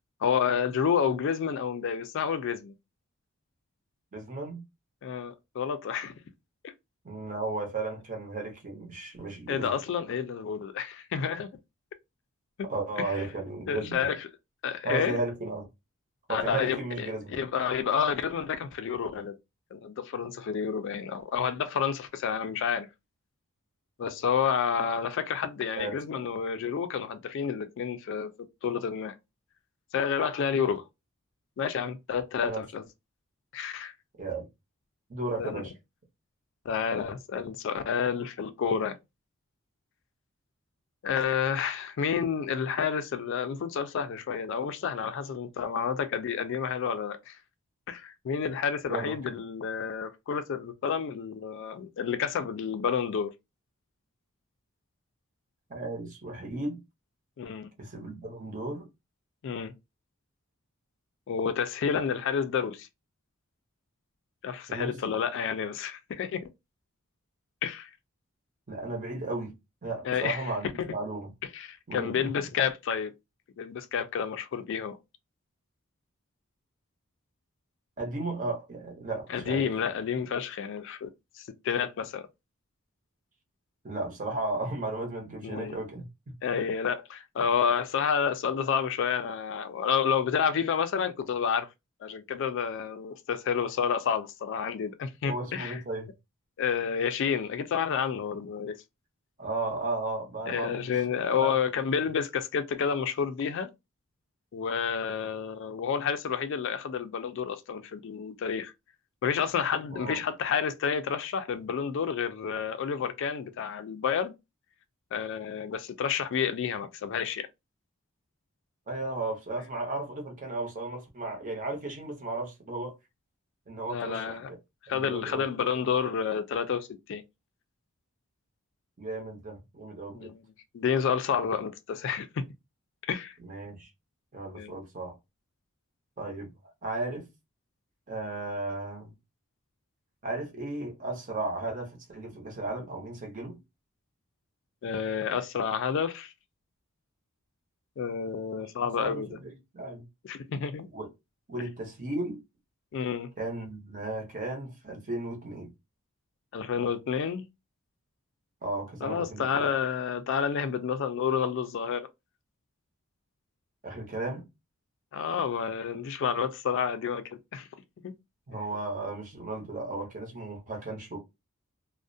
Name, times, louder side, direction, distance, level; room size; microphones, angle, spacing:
voice 1, 0.2-2.7 5.0-6.2 9.5-11.5 12.6-12.7 13.7-14.3 14.6-15.2 16.3-19.3 19.7-22.9 24.0-28.3 28.6-29.1 29.9-30.8 31.6-32.8 33.5-33.9 35.4-35.7 36.7-39.0 41.0-47.4 47.9-53.3 57.4-57.7 59.4-59.7 61.3-62.9 64.4-66.4 67.6-67.9 70.0-70.4 71.5-73.1 73.6-75.0 79.3-81.1 81.4-82.3 85.4-85.8 86.4-91.7 92.0-95.8 96.6-98.8 100.5-103.7 104.5-108.7 109.2-114.3 115.1-117.5 123.8-124.5 124.9-127.2 130.1-130.4 130.7-132.5 133.0-133.3 134.6-134.7 144.8-146.3 148.0-149.3 150.2-150.9 152.9-153.3 156.5-157.5 159.0-162.1 165.1-167.7 168.0-168.1, left 7 dB, 60° left, 0.3 m, -30 dB
voice 2, 4.1-4.6 7.0-9.8 12.6-14.1 14.8-15.7 16.3-17.4 25.8-25.9 32.4-32.6 34.2-34.5 35.1-35.7 48.9-49.2 55.7-56.8 57.8-58.9 64.7-65.0 68.7-69.5 69.8-71.3 71.9-72.3 78.0-79.7 83.8-86.1 95.2-96.1 99.4-100.9 101.4-101.6 109.9-110.2 118.9-122.9 123.7-124.6 124.9-125.4 129.0-130.3 133.4-133.9 134.3-135.2 136.2-136.5 136.8-137.3 138.1-139.1 140.2-143.6 149.0-150.1 150.9-151.1 151.5-152.4 153.4-155.7 158.6-159.7 163.8-164.5 168.5-171.2, right 2 dB, 40° right, 0.7 m, -35 dB
2.3 x 2.1 x 2.5 m
head